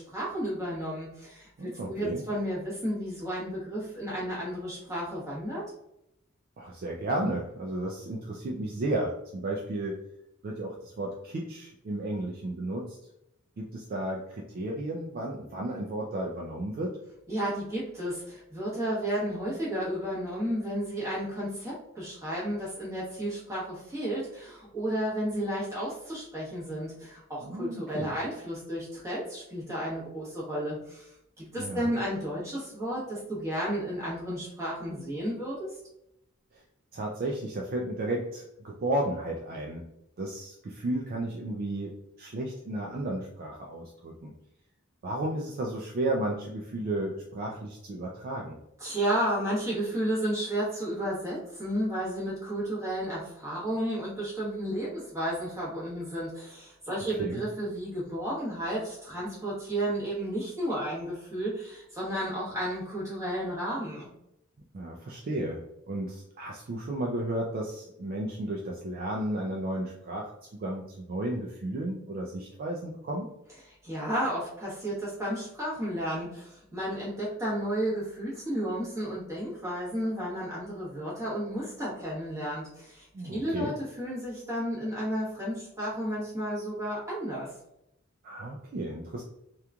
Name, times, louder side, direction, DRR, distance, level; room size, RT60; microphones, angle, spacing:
voice 1, 0.0-5.6 17.3-31.1 31.4-35.7 48.8-64.1 73.8-83.7 84.0-87.5, equal, 15° right, -7 dB, 1.1 m, -32 dB
voice 2, 1.6-2.2 6.6-10.0 10.4-13.0 13.6-17.0 27.4-28.1 31.6-31.9 36.9-39.8 40.2-41.9 42.2-44.3 45.0-48.6 57.2-57.4 64.7-70.3 70.6-73.3 83.1-83.7 88.2-89.2, right 1 dB, 45° right, -1 dB, 0.3 m, -33 dB
2.9 x 2.4 x 2.2 m, 0.82 s
head